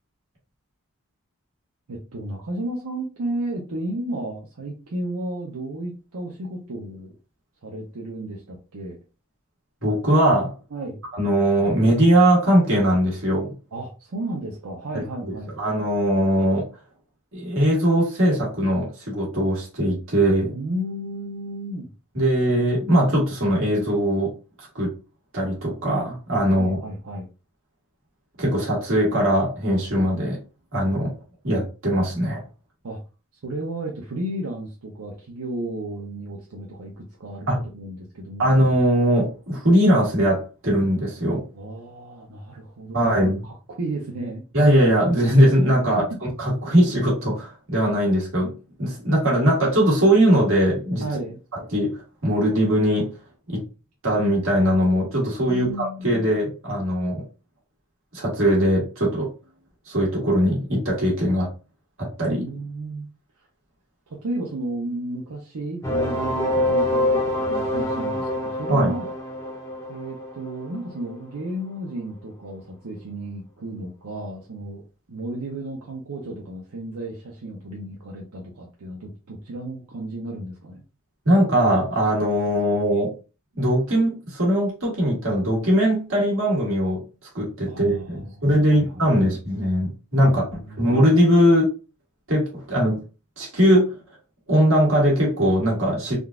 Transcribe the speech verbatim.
えっと、中島さんって、えっと、今、最近はどういったお仕事をされてるんでしたっけ？僕は、はい。あの、メディア関係なんですよ。あ、そうなんですか。はい、はい、はい。あの、映像制作の仕事をしていて、うーん。で、まあちょっとその映像を作ったりとか、あはい、の、はい、はい。結構撮影から編集まで、あの、やってますね。あ、それは、えっと、フリーランスとか企業にお勤めとかいくつかあるかとあ、思うんですけどあも。の、フリーランスでやってるんですよ。ああ、なるほど。はい。かっこいいですね。いやいやいや、全然なんか、かっこいい仕事ではないんですけど、だからなんかちょっとそういうので、実ははい。さっきモルディブに行ったみたいなのも、ちょっとそういう関係あで、あの、撮影でちょっとそういうところに行った経験があったあ、うーり。ん。例えばその昔やられていた撮影っていう話なんですけど、それは、はい。えっと、なんかその芸能人とかを撮影しに行くのか、そのモルディブの観光地とかの宣材写真を撮りに行かれたとかっていうのはど、どちらの感じになるんですかね？なんか、あのードキュ、それの時に行ったのドキュメンタリー番組を作ってあて、それあ、ではいはいはい。行ったんですよね。なんか、モルディブって、あの、地球温暖化で結構、なんか湿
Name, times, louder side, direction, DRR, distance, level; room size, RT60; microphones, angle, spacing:
voice 1, 1.9-7.1 7.6-9.0 10.7-11.0 13.7-15.5 20.5-21.9 26.6-27.3 30.9-31.0 32.8-33.0 33.4-38.6 41.5-43.1 43.4-44.4 46.1-46.2 51.0-51.4 55.5-56.1 62.3-63.1 64.1-69.1 69.9-74.8 75.1-80.8 87.7-89.2 90.2-90.9, right 1 dB, 85° right, -1 dB, 0.6 m, -33 dB
voice 2, 9.8-10.5 11.1-13.5 14.9-15.3 15.6-16.7 17.3-20.5 22.1-24.3 24.7-24.9 25.3-26.8 28.4-30.4 30.7-31.1 31.4-32.4 37.5-37.6 38.4-41.4 42.9-43.4 44.5-46.0 46.4-48.5 48.8-51.0 51.5-52.0 52.2-53.1 53.5-53.6 54.0-57.2 58.1-59.3 59.9-61.5 62.0-62.4 68.7-68.9 81.2-83.1 83.6-87.0 87.3-91.7 92.3-93.0 93.4-93.9 94.5-96.1, equal, 65° right, -3 dB, 1.5 m, -20 dB
sound 1, 65.8-71.5, left 1 dB, 15° left, 0.7 m, -25 dB
3.7 x 2.3 x 2.3 m, 0.33 s
head